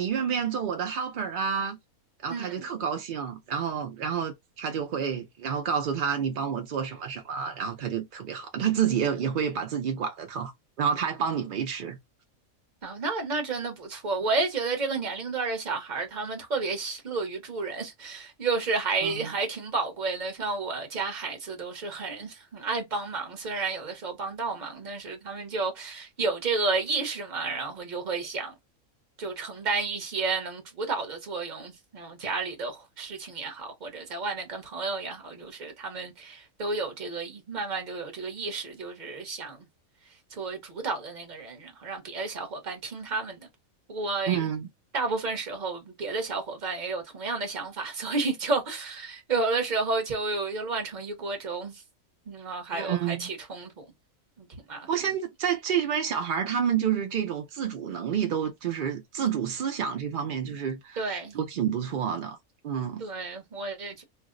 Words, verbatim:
你愿不愿意做我的 helper 啊？然后他就特高兴，然后然后他就会，然后告诉他你帮我做什么什么，然后他就特别好，他自己也也会把自己管得特好，然后他还帮你维持。啊，那那真的不错。我也觉得这个年龄段的小孩他们特别乐于助人，就是还、嗯、还挺宝贵的。像我家孩子都是很很爱帮忙，虽然有的时候帮倒忙，但是他们就有这个意识嘛，然后就会想就承担一些能主导的作用，然后家里的事情也好，或者在外面跟朋友也好，就是他们都有这个慢慢都有这个意识，就是想作为主导的那个人，然后让别的小伙伴听他们的。我大部分时候别的小伙伴也有同样的想法，所以就有的时候就有就乱成一锅粥，嗯，还有、嗯、还起冲突，挺麻烦。我现在在这边小孩他们就是这种自主能力都就是自主思想这方面就是对都挺不错的，嗯，对，我也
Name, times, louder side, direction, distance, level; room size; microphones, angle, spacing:
voice 1, 0.0-1.8 2.2-10.5 10.8-12.0 19.0-19.3 44.3-44.7 52.7-53.3 54.9-62.4 62.6-63.0, right 8 dB, 75° right, 0.4 m, -29 dB
voice 2, 2.3-2.7 12.8-28.5 29.2-39.7 40.4-43.5 43.9-44.5 44.9-51.8 52.3-53.8 54.4-54.9 61.0-61.4 63.0-64.0, right 3 dB, 40° right, 0.8 m, -31 dB
2.5 x 2.0 x 3.6 m
omnidirectional pair, 1.5 m